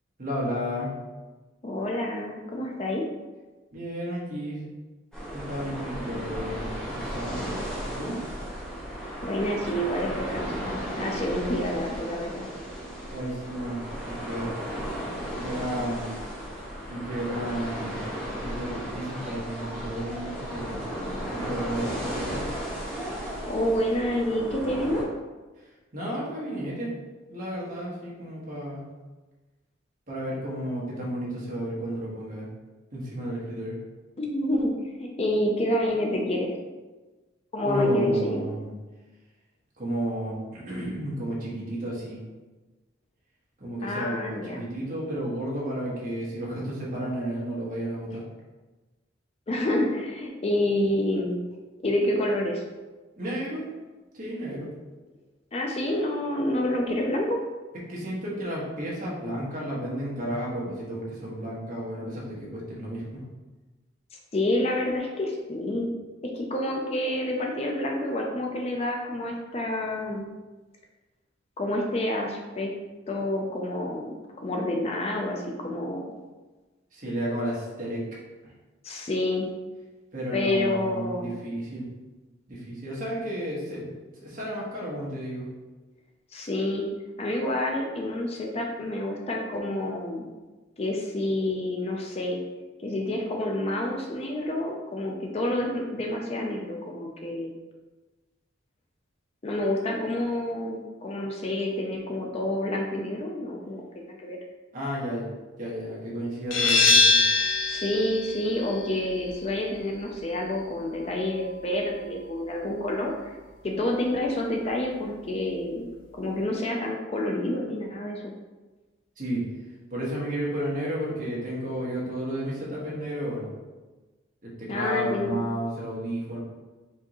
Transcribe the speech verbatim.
La, la, Hola, ¿cómo estáis? bien aquí. Estaba viendo un poco el Senado. ¿Y tú? Buena, sí, igual estoy tranquila. Hace un día largo, la verdad. Ay, sí, bueno, es que ahora como que una de las noticias que me enteré que se va a cambiar el gabinete. Oh, buena, ¿y qué te vino? No, el gabinete, la verdad, sí, como pa- para ver cómo qué tan bonito se va a ver cuando lo ponga encima del escritorio. ¿Y qué gabinete quieres? ¿Cómo de qué diseño? Uno como, como chiquitito así. Como que sea Ah, ya. chiquitito pero gordo para que si los gatos se paran en él no lo vayan a botar. ¿Y, y de qué colores? Negro, sí, negro. Ah, sí, no, no lo quieres blanco. Es que siento que las piezas blancas las venden caras a propósito porque son blancas, bueno, a pesar de que cuesten lo mismo. Sí, la verdad es que sí. Es que como que de partida el blanco igual como que le da como esta, como este aspecto como, como ordenado, así como Sí, le da como la aesthetic, sí, pero no, pero difícil, difícil. O sea que se, se sale más caro, como te digo. sí, a mí igual en un setup me gusta como que si, no sé, que si tienes como el mouse negro, como que todo lo dem- demás sea negro, como que no me gusta como, como no sé, tener como todo blanco y negro, no, como que nada que ver. Ah, ya, ya, ya, ya, que coincida todo, sí, sí. Sí, sí, o que si vaya a tener, no sé, algo con detalles verdes o de algún color, que todo tenga esos detalles porque como que no sea tan colorido ni nada de eso. Sí, por eso me quiero ir por el negro porque tengo ya todo lo de mi setup es negro igual. El Ah, teclado, el entiendo. mouse, el audífono.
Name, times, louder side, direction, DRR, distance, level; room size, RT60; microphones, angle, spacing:
voice 1, 0.2-1.0 3.7-4.7 5.3-7.4 7.8-8.2 13.1-14.5 15.4-16.1 16.9-18.1 18.3-21.0 21.3-22.4 25.9-26.9 27.3-28.9 30.1-32.5 32.9-33.8 37.6-38.7 39.8-42.2 43.6-48.2 53.2-53.6 54.1-54.7 57.9-63.2 76.9-78.0 78.4-78.5 80.1-81.8 82.5-83.9 84.2-85.5 104.7-105.3 105.6-107.2 119.2-119.4 119.9-123.5 124.4-126.4, equal, 45° right, -5 dB, 1.3 m, -32 dB
voice 2, 1.6-3.0 9.2-12.5 23.4-25.0 34.2-36.5 37.5-38.4 43.8-44.7 49.5-51.4 51.8-52.6 55.5-57.4 64.3-65.9 66.3-70.3 71.6-72.7 73.1-76.1 78.8-79.5 80.3-81.3 86.3-86.9 87.2-90.3 90.8-92.4 92.8-97.6 99.4-104.4 107.7-113.3 113.6-115.9 116.2-118.2 124.7-125.3, left 1 dB, 30° left, 1 dB, 0.4 m, -28 dB
sound 1, 5.1-25.0, equal, 5° left, 1.3 m, -35 dB
sound 2, 106.5-111.9, left 4 dB, 70° left, 0.8 m, -24 dB
4.6 x 3.5 x 3.0 m, 1.2 s
head